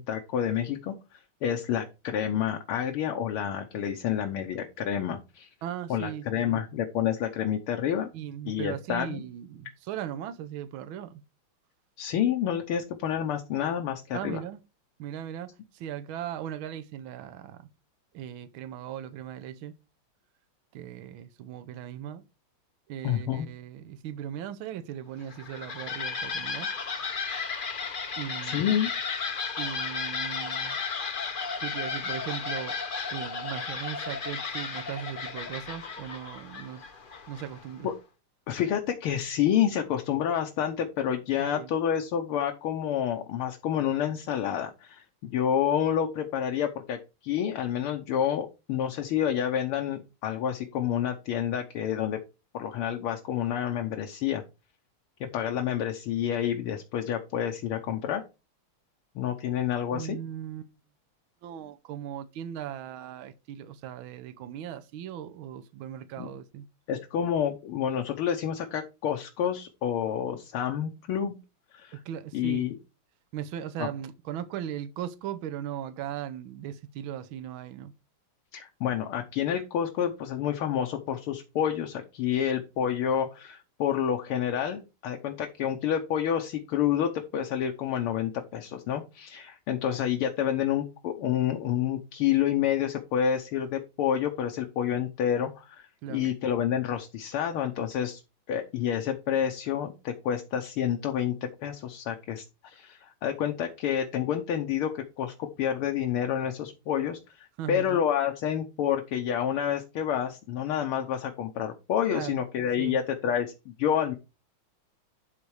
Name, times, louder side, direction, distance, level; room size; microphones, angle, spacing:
voice 1, 0.0-5.5 5.9-8.1 8.5-9.2 12.0-14.4 23.0-23.5 28.4-28.9 37.8-37.9 38.5-45.0 45.3-52.2 52.5-54.4 55.2-58.2 59.2-60.2 66.2-66.3 66.9-71.4 71.7-72.0 72.3-72.8 73.8-73.9 78.5-98.2 98.5-114.1, left 9 dB, 75° left, 1.8 m, -29 dB
voice 2, 5.6-6.6 8.1-11.2 14.1-14.6 15.0-17.7 18.1-19.7 20.7-22.2 22.9-26.7 28.2-28.8 29.6-30.8 31.6-32.8 33.1-36.9 37.3-37.9 41.4-41.7 59.9-60.7 61.4-66.7 71.9-72.7 73.3-77.9 96.0-96.3 107.6-108.0 112.1-112.4 112.8-113.0, right 10 dB, 70° right, 1.6 m, -38 dB
sound 1, 25.2-37.8, left 5 dB, 55° left, 0.5 m, -34 dB
12.0 x 4.1 x 4.8 m
omnidirectional pair, 2.4 m